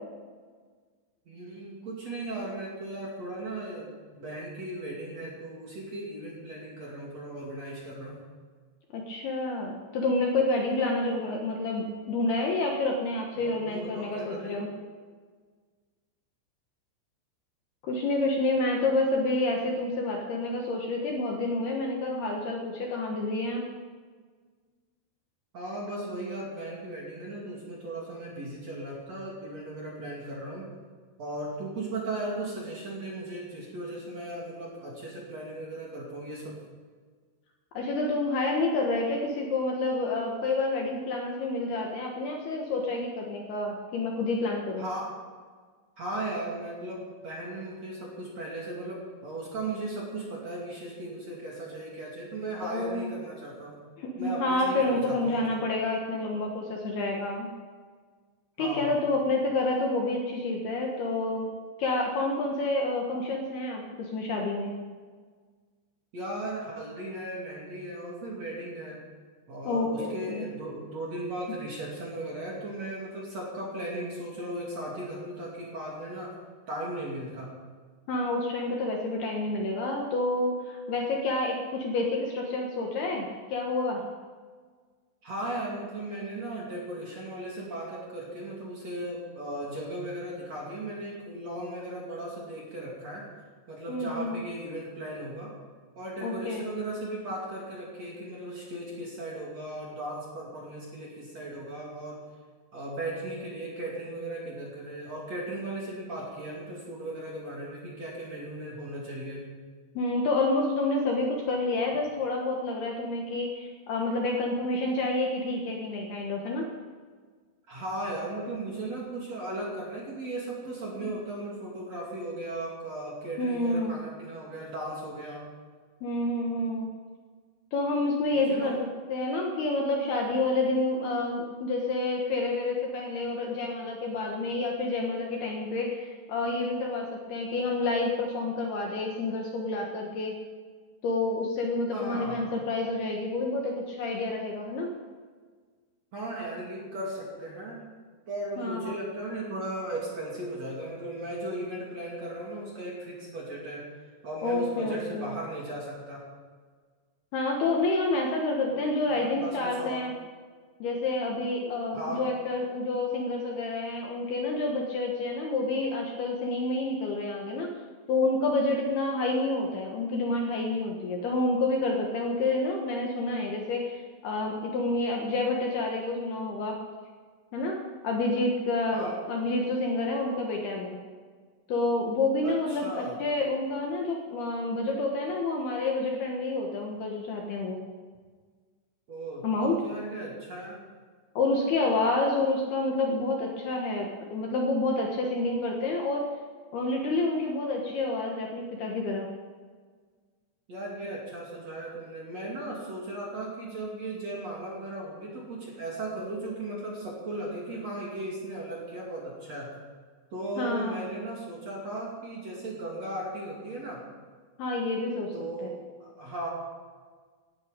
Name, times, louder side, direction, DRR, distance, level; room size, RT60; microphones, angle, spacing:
voice 1, 1.3-8.2 13.4-14.7 25.5-30.7 31.2-36.6 44.8-45.1 46.0-53.7 54.2-55.6 58.6-58.9 66.1-69.0 69.5-76.3 76.7-77.5 85.2-93.3 93.7-95.5 96.0-102.2 102.7-109.5 117.7-125.5 128.3-128.8 141.9-142.4 146.1-147.8 148.3-153.9 154.2-156.2 158.7-160.0 161.9-162.2 178.9-179.2 182.4-183.2 189.1-190.8 200.7-209.7 210.3-214.0 215.3-216.5, right 1 dB, 40° right, -3 dB, 2.9 m, -37 dB
voice 2, 8.9-14.7 17.8-23.7 37.7-44.9 52.6-53.1 54.0-57.5 58.6-61.5 61.8-64.7 69.7-70.4 78.1-84.0 93.9-94.4 96.2-96.7 110.0-116.7 123.4-124.0 126.0-126.9 127.7-140.3 141.0-144.9 148.6-149.0 154.4-155.3 157.3-160.1 160.8-167.7 168.1-176.8 177.5-177.8 178.0-181.0 181.7-187.8 189.4-189.8 191.4-196.2 196.7-199.3 210.6-211.1 214.6-215.3 215.6-215.7, left 2 dB, 65° left, 0 dB, 2.8 m, -29 dB
18.0 x 12.0 x 5.2 m, 1.5 s
omnidirectional pair, 5.9 m